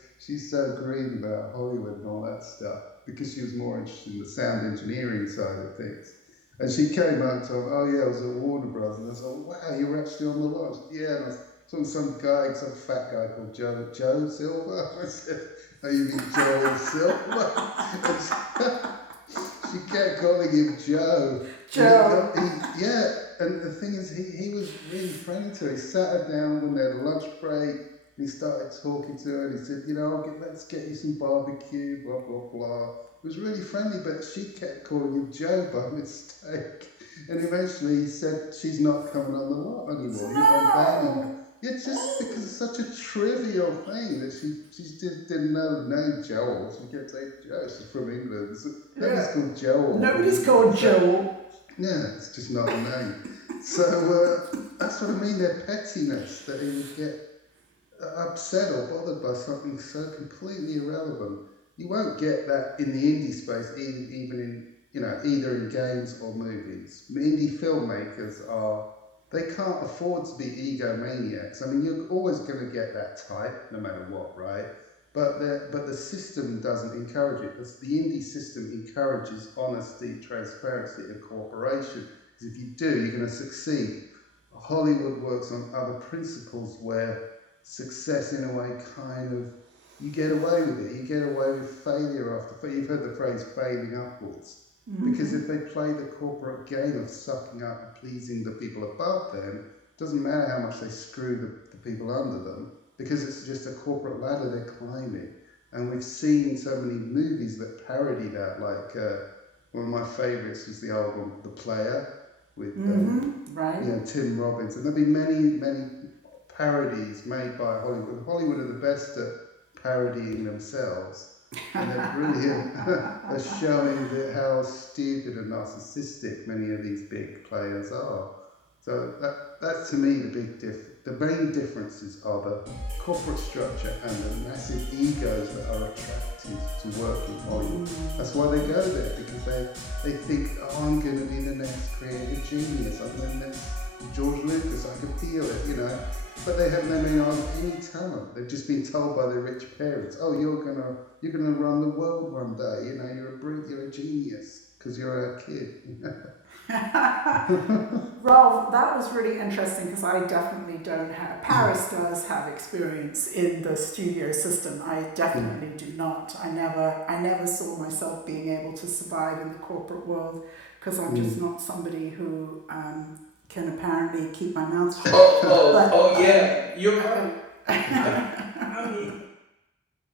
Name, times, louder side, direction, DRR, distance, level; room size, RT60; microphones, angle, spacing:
voice 1, 0.2-2.8 3.2-6.0 6.6-11.3 11.7-17.5 17.8-18.3 18.6-18.7 19.3-21.4 21.7-27.8 28.2-32.9 33.2-36.6 37.0-41.1 41.6-48.7 49.0-50.4 50.8-50.9 51.8-54.4 54.8-57.2 57.9-61.3 61.8-64.6 64.9-68.8 69.3-74.7 75.1-82.0 82.4-83.9 84.5-87.2 87.7-89.5 90.0-94.5 95.1-97.8 98.0-99.6 100.0-101.5 101.8-102.6 103.0-105.3 105.7-109.2 109.7-112.0 112.6-113.2 113.8-115.9 116.5-119.3 119.8-121.2 121.8-123.0 123.3-128.2 128.9-129.3 129.6-130.8 131.0-132.6 133.0-137.8 138.2-139.7 140.0-143.7 144.1-146.0 146.5-150.9 151.2-156.1 156.5-156.6 157.5-158.1 161.5-161.7 165.3-165.5 171.1-171.4 175.0-175.1 175.4-175.5 178.0-178.1, left 4 dB, 60° left, 2 dB, 0.3 m, -29 dB
voice 2, 16.1-16.7 18.0-18.4 19.3-19.7 21.7-22.2 24.6-25.2 40.1-41.3 41.8-42.6 49.0-49.3 49.9-51.2 52.7-52.8 53.7-53.8 56.7-56.9 90.0-90.1 94.9-95.4 112.8-113.9 121.5-123.6 123.8-124.2 137.5-138.8 156.6-157.5 158.2-173.1 173.5-175.1 175.7-175.9 176.1-176.5 177.0-177.3 177.6-179.1, right 4 dB, 65° right, 2 dB, 0.3 m, -25 dB
sound 1, 132.6-147.8, equal, 90° right, 1.1 m, -34 dB
voice 3, 175.0-177.3 178.0-178.1 178.7-179.3, equal, 5° left, -7 dB, 0.6 m, -19 dB
2.8 x 2.4 x 2.4 m, 0.92 s
head